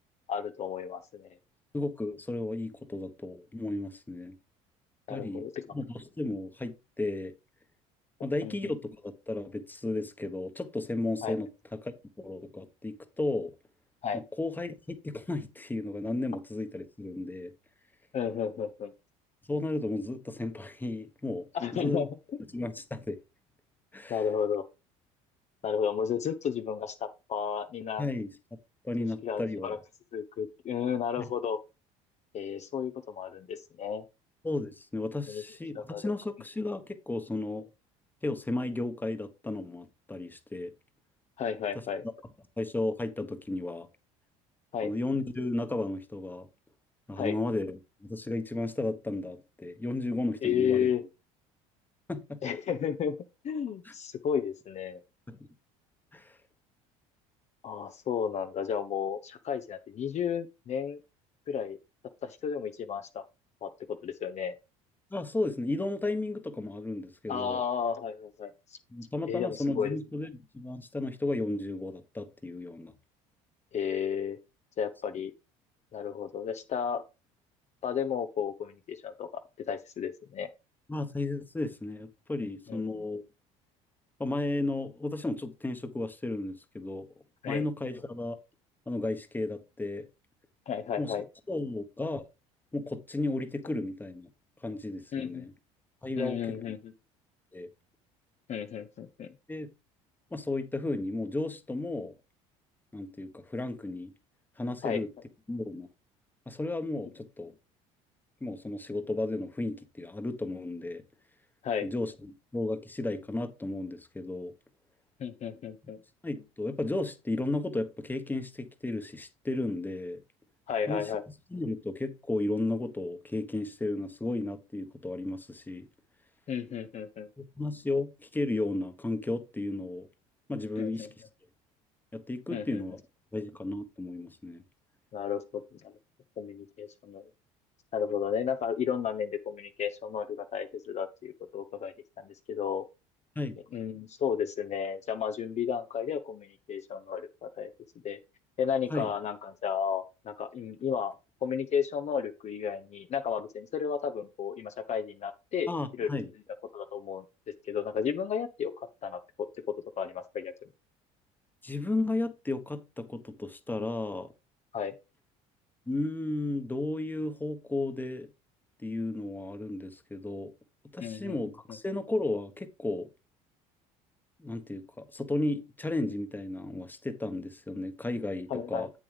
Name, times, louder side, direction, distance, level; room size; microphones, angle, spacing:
voice 1, 0.3-1.4 5.1-5.6 8.4-8.5 11.2-11.4 14.0-14.2 18.1-18.9 21.5-22.1 24.1-24.6 25.6-28.1 29.2-29.8 30.1-31.6 32.3-34.0 35.3-35.4 35.7-36.1 41.4-42.0 44.7-44.9 47.2-47.4 50.4-51.1 52.4-53.2 53.4-55.0 57.6-61.0 61.5-61.8 62.2-63.2 63.6-64.5 67.3-68.8 69.3-70.0 73.7-74.4 74.8-75.3 75.9-77.0 77.8-79.4 79.7-80.5 82.7-82.8 87.4-87.6 90.7-91.2 95.1-95.5 96.2-96.9 98.5-99.3 104.8-105.0 111.6-111.9 115.2-116.0 120.7-121.2 126.5-127.3 130.8-131.1 132.5-132.8 135.1-135.9 136.4-137.2 137.9-142.8 143.7-147.7 148.0-148.2 148.6-151.1 151.4-156.1 156.7-157.2 157.6-159.5 160.0-160.7 164.7-165.0 171.0-171.4 178.5-178.9, left 7 dB, 45° left, 0.7 m, -33 dB
voice 2, 1.7-4.4 5.1-5.4 5.7-7.3 8.2-11.5 11.8-11.9 12.2-13.5 14.4-17.5 19.5-22.0 22.5-23.2 23.9-24.2 28.0-28.3 28.8-29.7 31.2-31.3 34.4-37.7 38.2-40.7 42.6-43.9 44.8-46.5 47.1-50.9 52.1-52.4 53.8-53.9 55.3-55.4 56.1-56.3 65.1-67.6 68.9-72.9 80.9-83.2 84.2-87.1 87.5-88.4 88.9-90.1 91.0-91.1 91.5-92.2 92.7-94.3 94.6-95.5 96.0-96.6 97.5-97.7 99.5-99.7 100.3-102.1 102.9-104.1 104.6-105.1 105.5-105.9 106.5-107.5 108.4-111.0 111.8-114.5 116.2-120.2 120.9-121.1 121.5-125.9 127.4-130.1 130.5-131.1 132.1-133.0 133.3-134.6 143.3-143.6 148.9-149.1 155.7-156.3 161.6-164.3 165.9-168.3 168.8-170.5 170.9-173.1 174.4-178.9, left 2 dB, 10° left, 1.1 m, -34 dB
7.7 x 7.3 x 3.3 m
hypercardioid pair, 75°, 17 cm